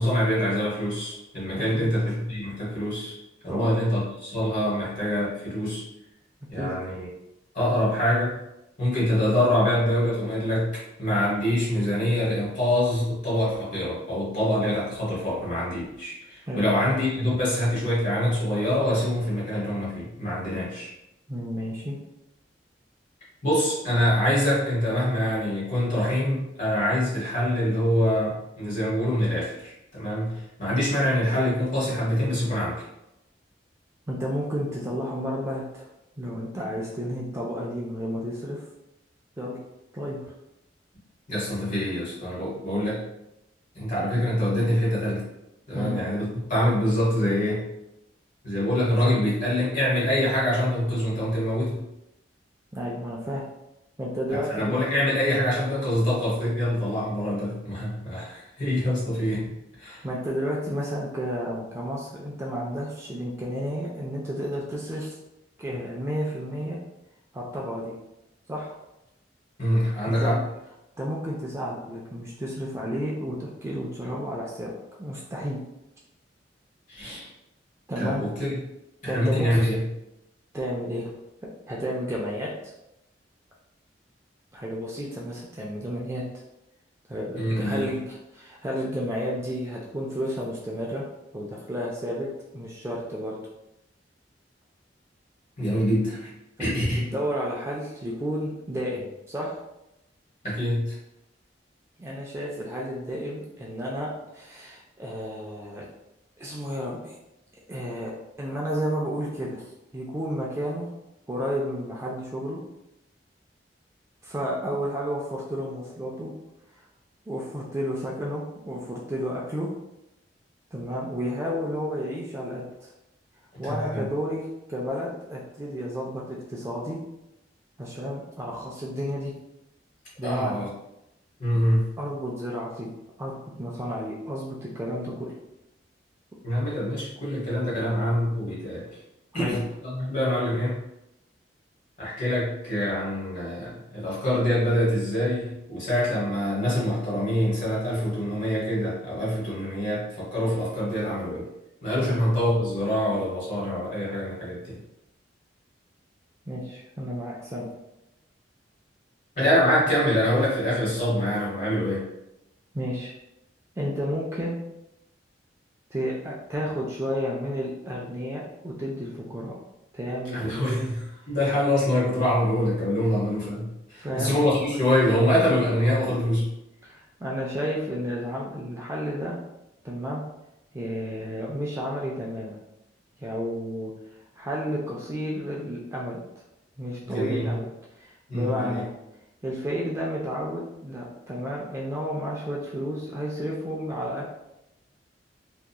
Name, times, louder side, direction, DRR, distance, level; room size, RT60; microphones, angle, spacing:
voice 1, 0.0-3.2 3.4-5.9 6.5-7.1 7.5-8.4 8.8-20.9 23.4-32.8 41.3-43.0 43.7-45.2 45.7-47.7 48.4-51.8 54.3-59.5 59.8-60.0 69.6-70.4 76.9-77.3 78.0-78.6 79.0-79.8 87.4-87.9 95.6-96.3 96.6-97.1 100.4-101.0 123.6-124.1 130.2-130.7 131.4-131.9 136.4-138.9 139.3-139.6 139.9-140.8 142.0-151.4 151.8-154.8 159.4-162.0 170.3-176.5 187.0-187.6 188.3-188.8, left 1 dB, 45° left, -6 dB, 1.2 m, -25 dB
voice 2, 1.5-1.9 3.5-3.7 6.6-6.7 16.5-16.6 21.3-22.0 34.1-35.9 36.2-38.6 39.4-39.6 39.9-40.3 45.7-46.0 52.7-53.5 54.0-54.9 59.9-65.1 65.6-66.8 67.3-67.9 68.5-68.7 70.1-70.4 71.0-74.7 75.0-75.6 77.9-78.2 79.1-79.7 80.5-81.1 81.7-82.7 84.5-86.3 87.1-91.0 91.3-92.3 92.5-93.4 96.6-99.6 102.0-105.8 106.4-107.2 107.7-108.1 108.4-109.6 109.9-110.9 111.3-112.6 114.2-116.3 117.3-119.7 120.7-122.9 123.6-127.0 127.8-129.3 130.2-130.6 132.0-132.9 133.2-135.3 139.3-139.6 152.0-152.1 156.5-157.7 162.7-163.1 163.8-164.6 165.9-169.5 169.9-170.8 174.0-174.3 174.7-174.8 176.8-179.4 179.8-180.2 180.7-182.6 183.2-183.9 184.4-186.2 186.8-187.7 188.0-188.9 189.4-194.3, equal, 15° right, -4 dB, 0.3 m, -31 dB
2.8 x 2.3 x 2.3 m, 0.88 s
head